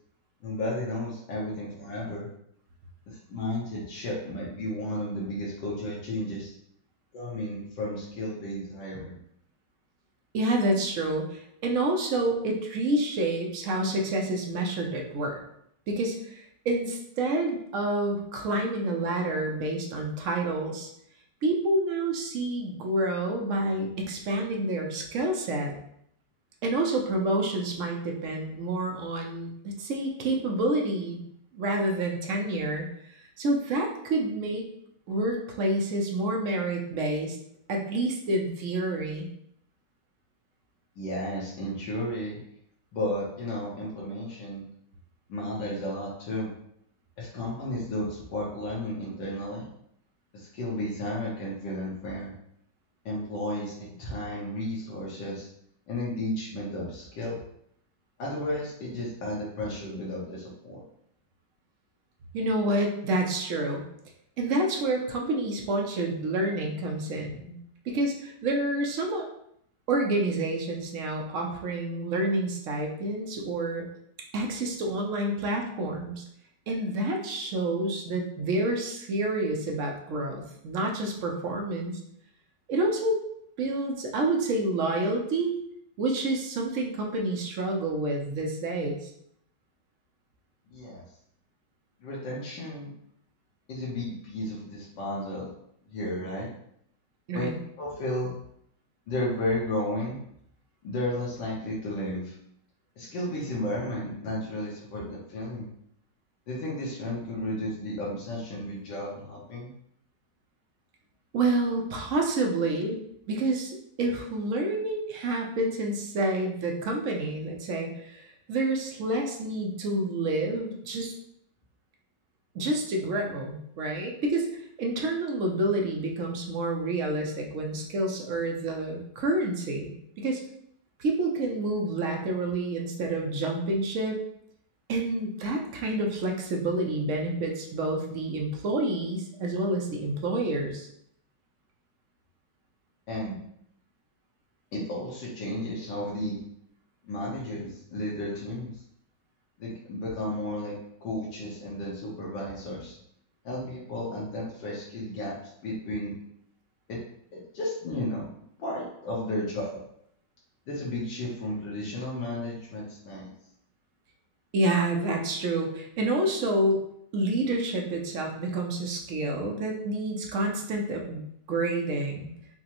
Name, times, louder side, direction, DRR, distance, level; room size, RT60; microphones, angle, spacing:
voice 1, 0.4-2.3 3.1-6.5 7.1-9.2 40.9-42.4 42.9-44.6 45.3-46.5 47.2-49.7 50.3-52.3 53.0-55.5 55.9-57.4 58.2-60.8 90.7-91.0 92.0-92.9 93.7-95.5 95.9-96.5 97.3-98.3 99.1-100.2 100.8-102.3 103.0-105.7 106.5-109.7 143.1-143.4 144.7-146.4 147.0-148.8 149.6-153.0 153.4-156.1 156.9-157.0 157.3-158.3 158.6-159.8 160.7-163.3, left 1 dB, 85° left, -5 dB, 1.6 m, -33 dB
voice 2, 10.3-15.4 15.9-20.9 21.4-25.7 26.6-31.2 31.5-32.9 33.4-34.6 35.1-37.4 37.7-39.3 62.3-63.8 64.4-67.6 67.8-69.2 69.9-73.9 74.3-76.2 76.7-82.0 82.7-83.2 83.6-85.5 86.0-89.1 97.3-97.6 111.3-113.0 113.3-113.7 114.0-121.1 122.5-124.5 124.8-130.4 131.0-134.2 134.9-140.9 164.5-166.8 167.1-171.2 171.5-172.3, right 2 dB, 65° right, 1 dB, 0.8 m, -28 dB
5.9 x 2.0 x 2.9 m, 0.71 s
omnidirectional pair, 1.9 m